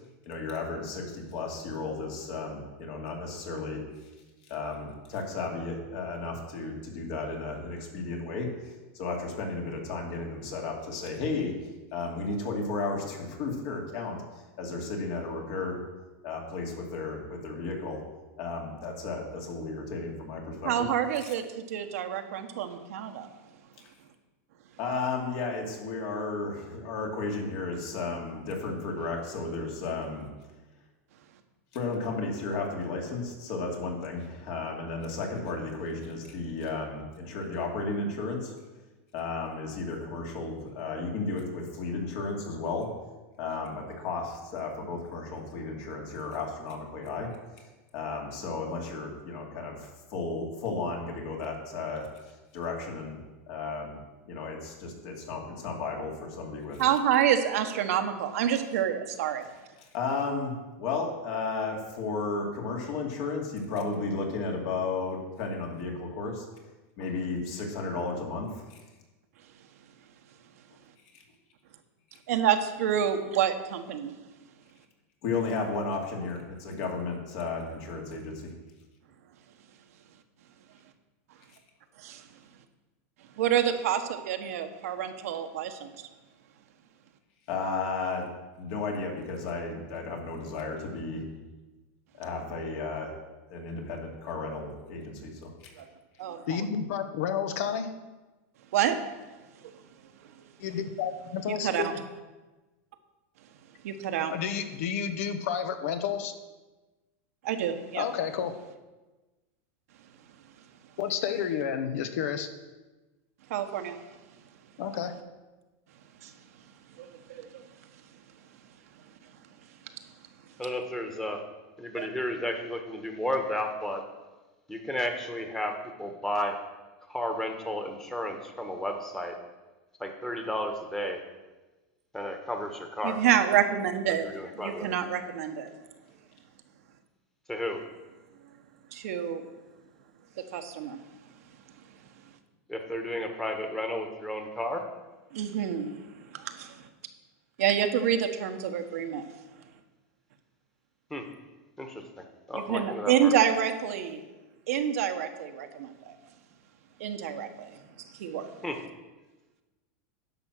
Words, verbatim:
you know, your average sixty plus year old is, um, you know, not necessarily um, tech savvy uh, enough to, to do that in a, an expedient way. So after spending a bit of time getting them set up to say, hey, um, we need twenty-four hours to improve their account as they're sitting at a repair uh, place with their with their vehicle, um, that's a, that's a little irritating from my perspective. How hard is it to do a direct rental in Canada? Um, yeah, it's we our our equation here is um, different for direct. So there's um, rental companies here have to be licensed, so that's one thing. Um, and then the second part of the equation is the um, insure the operating insurance um, is either commercial. Uh, you can do it with fleet insurance as well, um, but the costs uh, for both commercial and fleet insurance here are astronomically high. Um, so unless you're you know kind of full full on going to go that uh, direction. Um, You know, it's just, it's not, it's not viable for somebody with... How high is astronomical? I'm just curious, sorry. Um, well, uh, for commercial insurance, you'd probably be looking at about, depending on the vehicle, of course, maybe six hundred dollars a month. And that's through what company? We only have one option here. It's a government uh, insurance agency. What are the costs of getting a car rental license? Uh, no idea, because I, I have no desire to be have a uh, an independent car rental agency. So, oh, okay. Do you do rentals, Connie? What? You do rentals? You cut out. You cut out. Do you do you do private rentals? I do. Yeah. Okay, cool. What state are you in? Just curious. California. Okay. I don't know if there's uh, anybody here who's actually looking to do more of that, but you can actually have people buy car rental insurance from a website. It's like thirty dollars a day, and it covers your car. You can't recommend it. You cannot recommend it. To who? To the customer. If they're doing a private rental with your own car? Mm-hmm. Yeah, you have to read the terms of agreement. Hmm, interesting. I'll you can indirectly, indirectly recommend it. Indirectly, it's a key word. Hmm.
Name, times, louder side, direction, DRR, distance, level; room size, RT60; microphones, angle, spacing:
voice 1, 0.3-3.8 4.5-8.5 8.9-11.5 11.9-14.2 14.6-15.8 16.2-18.0 18.4-20.9 24.8-30.3 31.7-38.5 39.1-42.9 43.4-47.3 47.9-52.1 52.5-53.2 53.5-54.0 54.3-56.8 59.8-66.5 67.0-68.8 71.1-71.2 75.2-78.5 87.5-88.2 88.6-91.2 92.2-93.1 93.5-95.5, left 3 dB, 60° left, 1 dB, 2.4 m, -33 dB
voice 2, 20.6-23.3 56.8-59.4 72.3-74.1 82.0-82.2 83.4-85.9 95.8-95.9 96.2-96.6 98.7-99.0 101.6-101.9 103.8-104.3 107.4-108.1 113.5-114.0 116.2-116.3 117.0-117.6 122.0-122.1 133.0-134.3 134.5-135.7 138.9-139.4 140.5-141.0 145.3-145.9 146.3-146.9 147.6-149.2 152.5-154.2 154.7-156.1 157.0-157.8 158.2-158.5, right 9 dB, 80° right, 7 dB, 1.1 m, -28 dB
voice 3, 96.5-97.9 100.6-101.9 104.3-106.3 107.9-108.5 111.0-112.5 114.8-115.1, left 8 dB, 75° left, 9 dB, 1.1 m, -30 dB
voice 4, 120.6-121.4 121.8-124.0 124.7-126.6 127.1-129.3 130.0-131.2 132.1-133.2 134.3-135.0 137.5-137.8 142.7-144.8 151.1-151.2 151.8-152.0 152.5-153.3 158.6-158.8, left 1 dB, 5° left, 3 dB, 1.3 m, -33 dB
10.5 x 6.1 x 6.1 m, 1.2 s
supercardioid pair, 140°, 8 cm